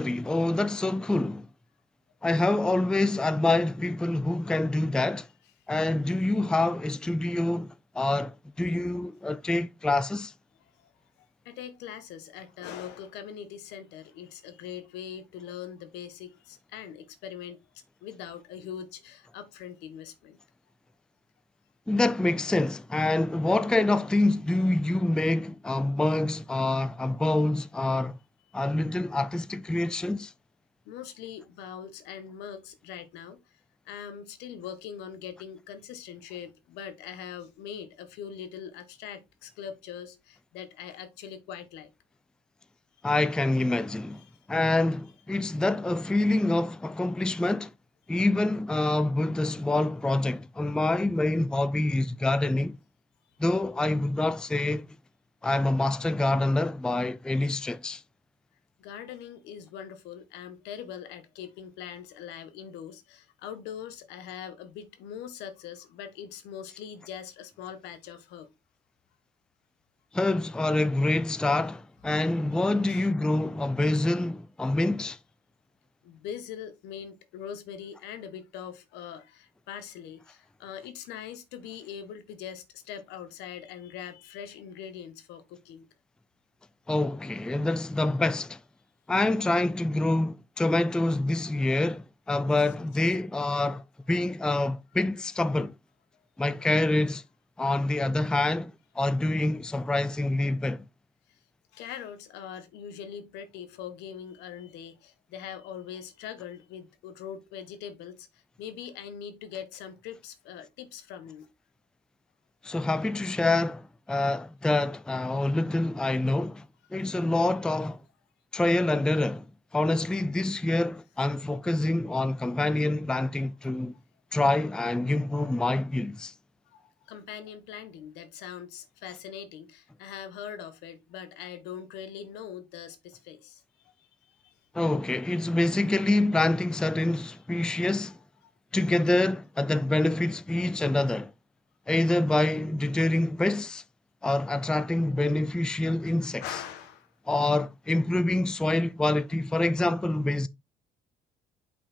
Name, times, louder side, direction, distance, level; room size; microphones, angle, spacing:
voice 1, 0.0-1.5 2.2-5.3 5.7-10.3 21.9-28.2 28.5-30.3 43.0-44.2 44.5-47.7 48.1-52.8 53.4-54.9 55.4-58.0 70.1-75.2 86.9-88.6 89.1-95.7 96.4-97.2 97.6-100.8 112.6-116.7 116.9-118.0 118.5-119.5 119.7-123.9 124.3-126.3 134.7-138.2 138.7-141.3 141.9-143.8 144.2-146.6 147.3-150.5, left 2 dB, 5° left, 0.4 m, -26 dB
voice 2, 11.4-20.4 30.8-33.4 33.8-41.9 58.8-68.5 72.9-73.1 76.0-85.9 92.9-93.1 101.3-101.4 101.7-111.5 126.7-134.5 146.4-147.1, left 9 dB, 90° left, 1.4 m, -42 dB
5.5 x 5.1 x 4.3 m
cardioid pair, 110°, 17 cm